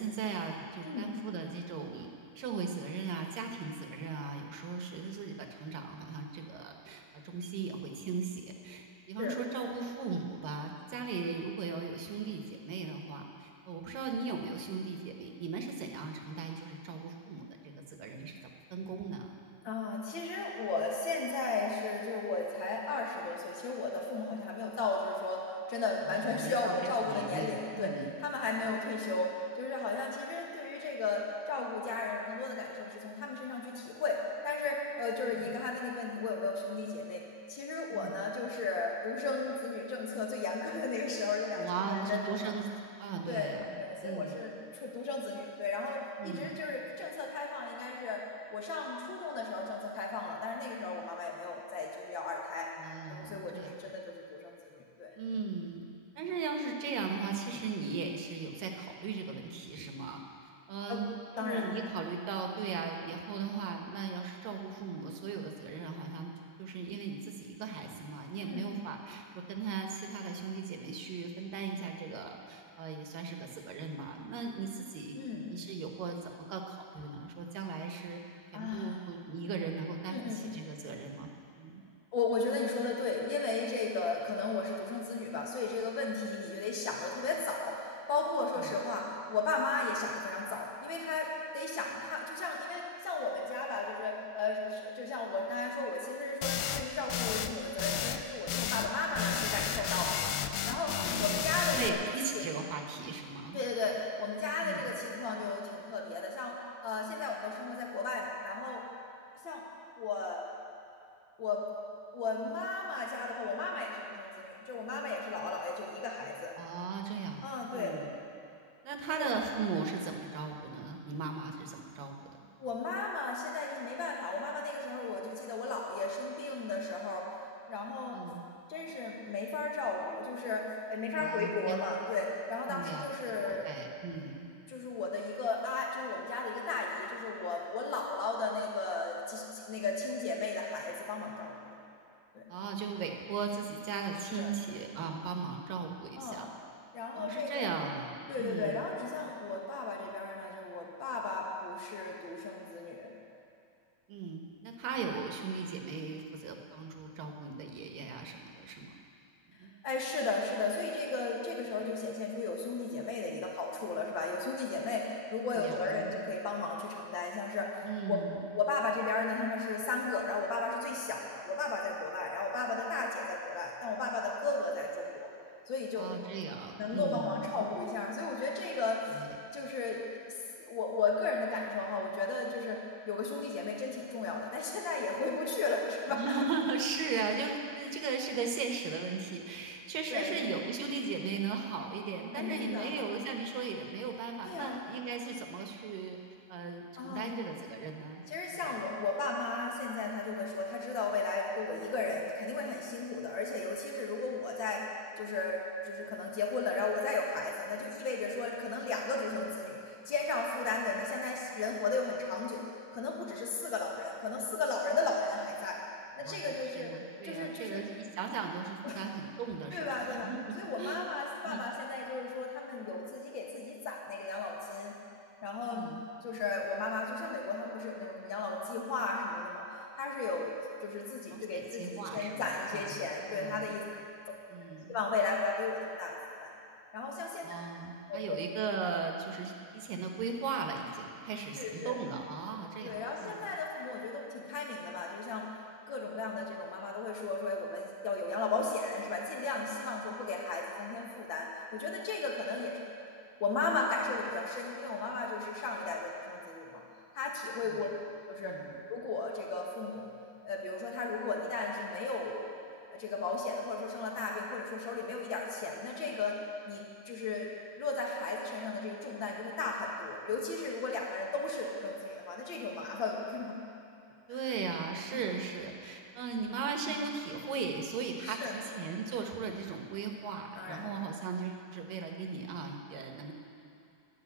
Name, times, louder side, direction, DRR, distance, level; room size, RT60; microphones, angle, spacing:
voice 1, 0.0-2.1 2.4-18.4 18.7-19.3 26.1-26.7 27.0-28.1 35.3-35.6 37.9-38.2 41.6-42.6 43.0-43.6 44.0-44.4 46.2-46.6 52.8-53.7 55.2-55.8 56.2-60.2 60.7-66.3 66.6-78.2 78.5-81.3 81.6-81.8 88.6-88.7 101.0-103.6 104.6-104.9 116.6-117.5 117.7-118.1 118.8-122.3 128.1-128.4 131.2-131.8 132.7-133.1 133.4-134.5 142.5-146.5 147.1-148.9 154.1-158.9 159.6-159.7 165.6-166.1 167.8-168.5 176.0-177.5 179.1-179.3 186.1-196.2 196.5-198.2 198.5-198.8 216.2-221.1 221.4-221.7 225.7-226.0 231.3-233.0 233.3-233.7 234.5-235.0 237.4-243.5 257.6-257.8 258.4-258.8 274.3-283.3, right 5 dB, 80° right, 3 dB, 2.9 m, -38 dB
voice 2, 19.6-27.9 28.2-37.2 37.5-42.5 43.3-48.2 48.5-52.7 53.1-55.1 60.9-61.0 61.4-61.8 68.4-68.7 75.2-75.5 78.5-79.0 80.1-80.4 82.1-100.2 100.7-102.0 102.3-102.4 103.5-108.8 109.4-109.6 110.0-110.4 111.4-111.7 112.1-116.5 117.4-118.0 119.1-119.3 122.6-127.3 127.7-128.2 128.7-133.6 134.7-141.7 142.3-142.5 144.3-144.5 146.2-146.4 146.9-147.7 148.3-153.1 159.8-167.7 168.1-168.3 168.6-175.3 175.7-176.1 176.8-179.2 179.5-180.0 180.3-186.4 190.1-190.3 192.3-193.0 194.4-194.8 197.0-197.3 198.3-204.9 205.2-212.6 212.9-215.8 216.2-216.9 217.2-217.8 218.8-219.0 219.7-220.3 220.6-225.0 225.4-225.9 226.2-230.6 230.8-233.8 234.3-234.4 234.9-236.5 236.9-237.5 238.1-238.4 241.5-242.0 242.8-245.5 245.9-252.8 253.4-256.8 257.1-257.9 258.3-258.5 258.9-260.1 260.4-262.5 262.9-266.4 266.7-267.5 267.8-273.6 274.3-274.4 275.1-275.2 276.9-277.0 278.2-278.6 280.6-280.9, left 4 dB, 45° left, 0 dB, 2.0 m, -35 dB
sound 1, 96.4-96.8 97.1-97.5 97.8-98.2 98.5-98.9 99.2-101.9, left 10 dB, 90° left, 2.4 m, -33 dB
11.5 x 11.0 x 8.2 m, 2.6 s
omnidirectional pair, 3.9 m